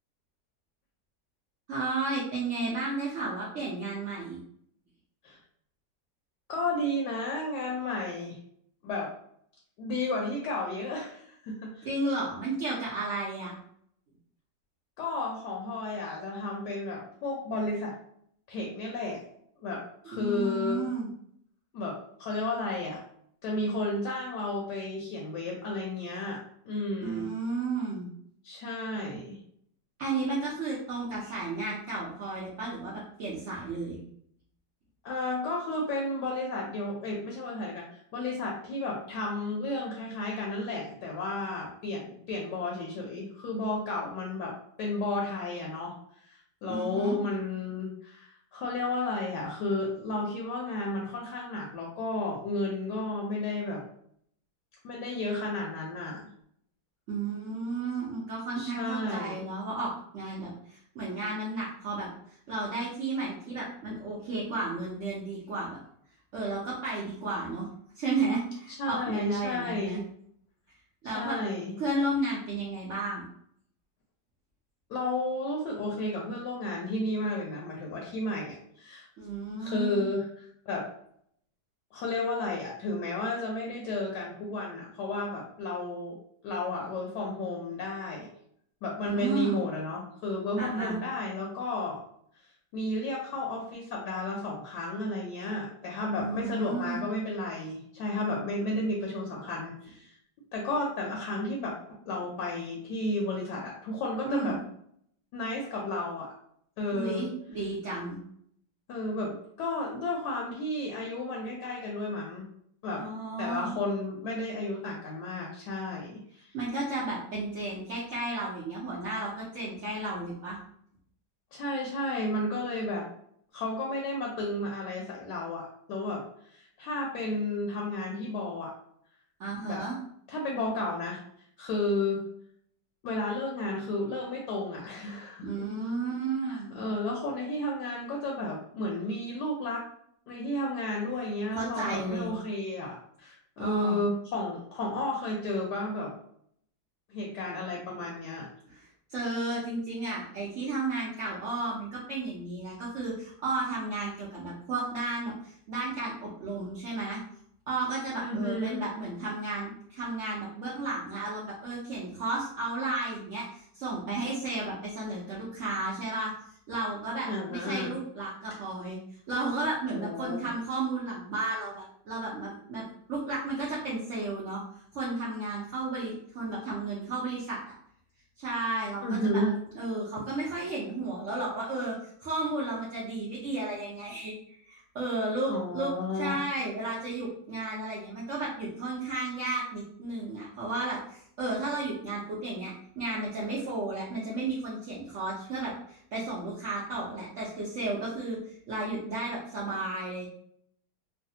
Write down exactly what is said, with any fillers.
พลอยเป็นไงบ้างได้ข่าวว่าเปลี่ยนงานใหม่ก็ดีนะงานใหม่แบบดีกว่าที่เก่าเยอะ จริงเหรอมันเกี่ยวกับอะไรอ่ะก็ของพลอยอ่ะจะทำเป็นแบบพวกบริษัทเทคนี่แหละแบบอืคือมแบบเขาเรียกว่าอะไรอ่ะจะมีคนจ้างเราไปเขียนเว็บอะไรเงี้ยอืมอืมใช่อันนี้มันก็คือตรงกับสายงานเก่าพลอยเลยป่ะหรือว่าแบบเปลี่ยนสายเลยอ่าก็คือเป็นบริษัทเดียวเอ้ยไม่ใช่บริษัทเดียวกันบริษัทที่แบบทำเรื่องคล้ายๆกันนั่นแหละแต่ว่าเปลี่ยนเปลี่ยนบอเฉยๆคือบอเก่ามันแบบเป็นบอไทยอ่ะเนาะแล้วอือหือมันเขาเรียกว่าอะไรอ่ะคือเราคิดว่างานมันค่อนข้างหนักแล้วก็เงินก็ไม่ได้แบบไม่ได้เยอะขนาดนั้นอ่ะอืมก็ค่อนข้างใช่เข้าใจเนาะว่าออกงานแบบเหมือนงานมันหนักพอแบบเราได้ที่ใหม่ที่แบบมันโอเคกว่าเงินเดือนดีกว่าแบบเออเราก็ไปดีกว่าเนาะใช่ไหมใช่ออกแนวแนวใช่อย่างนั้นไหมแล้วใช่ แบบเพื่อนร่วมงานเป็นยังไงบ้างเรารู้สึกโอเคกับเพื่อนร่วมงานที่นี่มากเลยนะหมายถึงว่าที่ใหม่อ่ะอืคือม แบบเขาเรียกว่าอะไรอ่ะถึงแม้ว่าจะไม่ได้เจอกันทุกวันอ่ะเพราะว่าแบบเราเราอ่ะ work from home ได้แบบมัอืนเป็นรีมโมทอะเนาะคือ work อ่า from อ่า home ได้แล้วก็มีเรียกเข้าออฟฟิศสัปดาห์ละสองครั้งอะไรเงี้ยแต่ถ้าแบอืบไม่สะดวกมาก็ไม่มเป็นไรใช่ถ้าแบบไม่ไม่ได้มีประชุมสำคัญแต่ก็แต่ละครั้งที่แบบเราไปที่บริษัทอะทุกคนก็อืมจะแบบ nice กับเราอะเอออุ๊ยดีจังเออแบบก็ด้วยความที่อายุมันใกล้ๆกันด้วยมั้งแบบอ๋อแต่ละคนไม่ได้อายุต่างกันมากใช่มันก็จะแบบเป็นเจนใกล้ๆเราอย่างเงี้ยหัวหน้าเราก็เจนใกล้เราเลยปะใช่ใช่มันก็เลยแบบเขาก็ไม่ได้มาตึงมาอะไรใส่เราอะแล้วแบบถ้าเป็นทำงานที่บออะอ่าฮะแบบถ้าเป็นบอเก่านะคือเวลาเลิกงานคือเลิกไม่ตรงอะ อืเออมแล้วคนในที่ทำงานก็จะแบบเหมือนมีลูกรักในที่ทำงานด้วยอย่างเงี้ยแล้วเราเข้าใจแบบเลยไม่โอเคอ่ะเอออ๋อของของอ้อเคยเจอป่ะแบบเหตุการณ์อะไรประมาณเนี้ยเจอจริงๆอ่ะไอ้ที่ทำงานเก่าอ้อมันก็เป็นอย่างนี้นะก็คืออ้อทำงานเกี่ยวกับแบบพวกด้านแบบด้านการอบรมใช่ไหมอ้อก็จะแบบเอออือหือเป็นแบบเหมือนทำงานทำงานแบบเบื้องหลังอะอารมณ์แบบเออเขียนคอร์สเอาไลน์อย่างเงี้ยส่งไปให้เซลล์แบบไปเสนอกับลูกค้าใช่ป่ะเราก็แบบอ่ไม่ใช่าลูกรักกับพลอยเราก็แบบเหมือนอ๋อแบบคนทำข้อมูลหลังบ้านเราแบบเราแบบแบบแบบลูกรักมันก็จะเป็นเซลล์เนาะคนทำงานเข้าบริคนแบบทำเงินเข้าบริษัทอะ ใช่เราอือหือก็จะแบบเออเขาก็ไม่ค่อยเห็นห่วงแล้วหรอกว่าเออข้อมูลเรามันจะดีไม่ดีอะไรยังไงเออลูกอ๋ลูกอใช่เวลาจะหยุดงานอะไรเงี้ยมันก็แบบหยุดค่อนข้างยากนิดนึงอ่ะเพราะว่าแบบเออถ้าเราหยุดงานปุ๊บอย่างเงี้ยงานมันจะไม่โฟลว์และมันจะไม่มีคนเขียนคอร์สเพื่อแบบไปส่งลูกค้าต่อแหละแต่คือเซลล์ก็คือลาหยุดได้แบบสบายเลย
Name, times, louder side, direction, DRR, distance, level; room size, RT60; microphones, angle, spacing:
voice 1, 1.7-4.4 11.8-13.6 20.1-21.1 27.0-28.1 30.0-34.0 46.7-47.2 57.1-62.1 62.5-65.8 66.3-67.7 67.9-70.0 71.0-71.4 71.8-73.2 79.2-80.1 89.2-89.6 90.6-91.0 96.2-97.0 104.2-104.6 106.9-108.2 113.0-113.8 116.5-120.6 129.4-130.0 135.4-136.8 141.6-142.3 143.6-144.0 148.7-157.2 157.7-166.3 166.7-169.0 169.3-172.8 173.1-174.6 174.9-177.6 178.4-179.4 179.7-181.9 182.2-185.9 186.2-200.3, right 2 dB, 70° right, -6 dB, 0.7 m, -33 dB
voice 2, 6.5-8.4 8.8-9.1 9.8-11.9 15.0-17.9 18.5-19.2 19.6-20.8 21.7-23.0 23.4-27.3 28.4-29.4 35.0-53.8 54.8-56.3 58.6-59.5 68.7-70.0 71.1-71.7 74.9-79.1 79.6-80.9 81.9-86.2 86.4-88.3 88.8-92.0 92.7-100.2 100.5-101.7 102.1-104.6 105.3-106.3 106.8-107.3 108.9-112.5 112.8-113.0 113.4-116.5 121.5-123.1 123.5-128.7 129.6-129.8 130.3-131.2 131.6-132.2 133.0-135.5 136.5-139.8 140.3-146.1 147.1-148.5 158.2-158.9 167.3-168.0 169.9-170.5 179.0-179.5 185.5-186.4, left 2 dB, 75° left, -1 dB, 1.2 m, -32 dB
3.2 x 2.0 x 2.7 m, 0.67 s
omnidirectional pair, 1.9 m